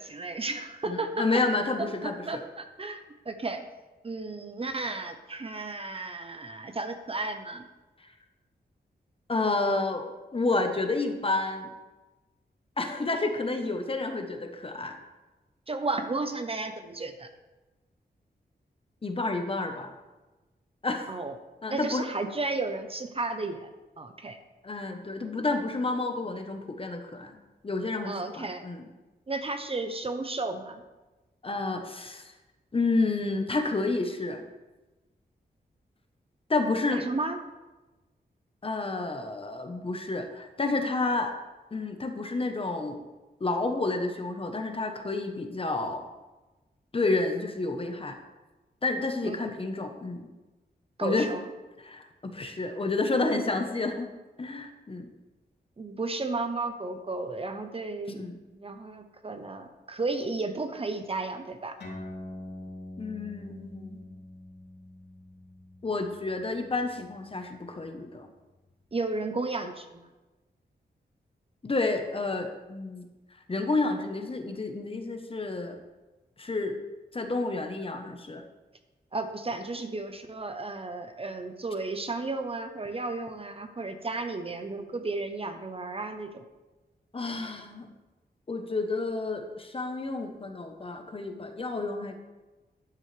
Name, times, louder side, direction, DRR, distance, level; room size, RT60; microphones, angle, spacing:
voice 1, 0.0-1.4 1.8-3.6 4.0-7.6 15.7-17.3 21.1-21.3 21.7-23.7 24.0-24.4 28.0-28.6 29.3-30.8 36.9-37.4 49.2-49.5 51.0-51.5 55.8-58.2 58.5-61.8 68.9-70.1 79.1-86.5, right 3 dB, 35° right, 7 dB, 0.7 m, -33 dB
voice 2, 0.9-2.4 9.3-11.7 12.8-14.9 19.0-19.9 20.8-21.1 21.6-22.0 24.6-27.4 27.6-28.9 31.4-32.3 32.7-34.4 36.5-37.0 38.6-41.3 41.7-43.0 43.4-46.0 46.9-48.2 48.8-50.3 51.0-51.3 51.8-54.1 54.4-55.1 58.1-58.3 63.0-64.0 65.8-68.3 71.6-73.1 73.5-75.8 76.4-76.8 77.1-78.4 87.1-87.9 88.5-92.2, left 3 dB, 30° left, 5 dB, 1.0 m, -30 dB
sound 1, 61.8-68.7, left 1 dB, 75° left, 3.0 m, -45 dB
12.5 x 9.5 x 3.4 m, 1.1 s
wide cardioid pair, 145°, 17 cm